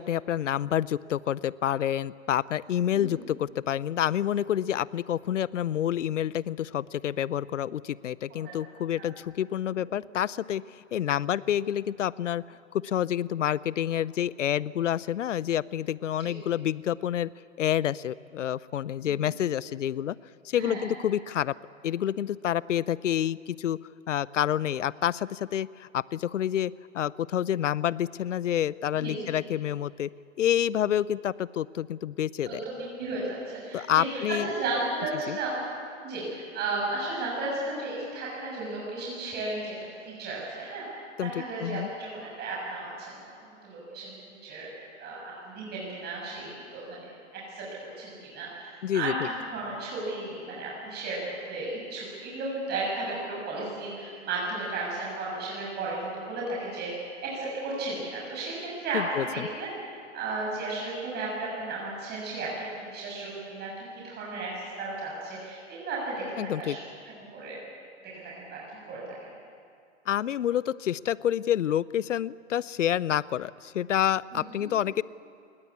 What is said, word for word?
আপনি আপনার নাম্বার যুক্ত করতে পারেন বা আপনার ইমেইল যুক্ত করতে পারেন। কিন্তু আমি মনে করি যে আপনি কখনোই আপনার মূল ইমেইলটা কিন্তু সব জায়গায় ব্যবহার করা উচিত না। এটা কিন্তু খুবই একটা ঝুঁকিপূর্ণ ব্যাপার। তার সাথে এই নাম্বার পেয়ে গেলে কিন্তু আপনার খুব সহজে কিন্তু মার্কেটিং এর যেই এড গুলো আসে না? যে আপনি কি দেখবেন অনেকগুলা বিজ্ঞাপনের এড আসে আ ফোনে যে মেসেজ আসে যেগুলা, সেগুলো কিন্তু খুবই খারাপ। এগুলো কিন্তু তারা পেয়ে থাকে এই কিছু আ কারণেই। আর তার সাথে, সাথে আপনি যখন এই যে আ কোথাও যে নাম্বার দিচ্ছেন না যে তারা লিখে জি। রাখে মেমোতে, এইভাবেও কিন্তু আপনার তথ্য কিন্তু বেঁচে দেয়। দ্রুত বিক্রি হয়ে যাচ্ছে। তো জি, আপনি আচ্ছা জানতে জি, জি। চাচ্ছিলাম জি, আম আসলে জানতে চাচ্ছিলাম যে এই যে থাকে না যে লোকেশন শেয়ারিং যে একটা ফিচার আছে, হ্যাঁ? একদম দেখা ঠিক। যায় হু, যে হু। আপনি যখন একটা অ্যাপ নামাচ্ছেন তখন কিন্তু লোকেশন ফিচার আ আপনি দিবেন কিনা সেই লো মানে অ্যাকসেপ্ট করছেন কিনা। জি, আর জি কি, ঠিক। কি ধরনের ছবি মানে আপনি শেয়ার করতে ইচ্ছুক। এগুলো কিন্তু এক ধাপ, এক করে পলিসির মাধ্যমে টার্মস অ্যান্ড কন্ডিশন এর পরে কিন্তু বলে থাকে যে অ্যাকসেপ্ট করছেন কিনা। তো সেক্ষেত্রে ঠিক আপনি বলেছেন। দেখলেন আ যে আসলে কোন অ্যাপটা আপনি নামাচ্ছেন, সেই অ্যাপটা কি বিশ্বাসযোগ্য কিনা, কি, কি ধরনের অ্যাক্সেস তারা চাচ্ছে, এগুলো আপনি দেখে একদম থাকতে ঠিক। আসলে কিভাবে করে দেখে থাকেন বা কি করে থাকেন? আমি মূলত চেষ্টা করি যে লোকেশনটা শেয়ার না করার। সেটা আপনি হুম, কিন্তু অনেকে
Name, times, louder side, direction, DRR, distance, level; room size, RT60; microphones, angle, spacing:
voice 1, 0.0-17.3 17.6-20.2 20.4-21.5 21.8-23.8 24.1-30.1 30.4-32.6 33.7-34.5 35.3-35.4 41.2-41.3 41.6-41.9 48.8-49.1 58.9-59.5 66.4-66.8 70.1-75.0, left 10 dB, 75° left, 21 dB, 0.6 m, -28 dB
voice 2, 2.9-3.2 8.3-8.6 9.0-9.1 16.2-16.3 19.1-19.4 20.6-20.8 29.0-29.3 32.5-35.6 36.0-40.8 41.2-43.2 43.6-44.2 44.4-44.7 45.0-47.7 48.0-66.8 67.3-67.6 68.1-68.6 68.9-69.3 74.3-74.7, right 2 dB, 25° right, -4 dB, 7.0 m, -34 dB
28.0 x 19.5 x 8.3 m, 2.3 s
hypercardioid pair, 115°, 37 cm